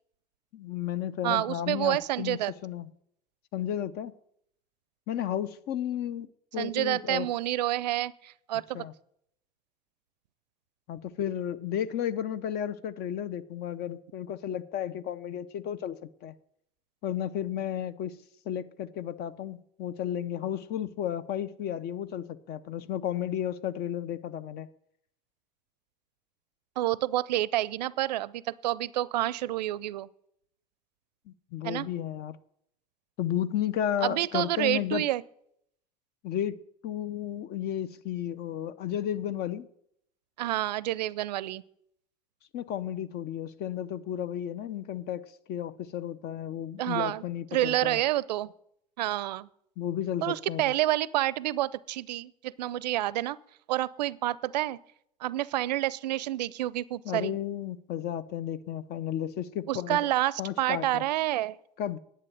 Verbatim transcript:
मैंने तो हाँ, यार उसमें नाम ही वो है आपके संजय मुँह से दत्त। सुना। संजय दत्त है? मैंने हाउसफुल तो संजय कोई दत्त है, अ, मौनी रॉय है। और तो अच्छा। पत... हाँ तो फिर देख लो एक बार, मैं पहले यार उसका ट्रेलर देखूंगा, अगर मेरे को ऐसा लगता है कि कॉमेडी अच्छी तो चल सकता है, वरना फिर मैं कोई सेलेक्ट करके बताता हूँ, वो चल लेंगे। हाउसफुल फाइव भी आ रही है, वो चल सकता है अपन, उसमें कॉमेडी है, उसका ट्रेलर देखा था मैंने। वो तो बहुत लेट आएगी ना, पर अभी तक तो अभी तो कहाँ शुरू हुई होगी वो। है वो ना। भी है यार। तो भूतनी का अभी तो, तो करते हैं ना रेड एक टू बार। ही है। रेड टू, ये इसकी अ, अजय देवगन वाली। हाँ, अजय देवगन वाली। उसमें कॉमेडी थोड़ी है, उसके अंदर तो पूरा वही है ना, इनकम टैक्स के ऑफिसर होता है वो, ब्लैक हाँ, मनी थ्रिलर पकड़ता है। है वो तो। हाँ। वो भी चल और उसकी सकता है। पहले वाली पार्ट भी बहुत अच्छी थी, जितना मुझे याद है ना। और आपको एक बात पता है, आपने फाइनल डेस्टिनेशन देखी होगी खूब अरे सारी। मजा आते हैं देखने में फाइनल, जैसे इसके उसका प- लास्ट पांच पार्ट पार्ट आ है। रहा है। कब?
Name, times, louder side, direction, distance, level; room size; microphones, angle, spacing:
voice 1, 0.5-2.9 3.5-4.1 5.1-6.3 6.5-7.3 8.7-8.9 10.9-16.3 17.0-18.2 18.4-24.7 31.3-32.4 33.2-35.0 36.2-39.7 42.5-48.0 49.8-50.6 57.0-60.1 60.4-61.0 61.8-62.0, left 10 dB, 50° left, 0.7 m, -33 dB
voice 2, 1.2-2.5 6.6-8.8 26.8-30.1 31.6-31.9 34.0-35.2 40.4-41.6 46.8-47.2 47.5-48.5 49.0-49.5 50.2-53.4 53.7-54.8 55.2-57.4 59.7-61.6, right 15 dB, 75° right, 0.5 m, -29 dB
10.5 x 7.9 x 7.6 m
hypercardioid pair, 80°, 21 cm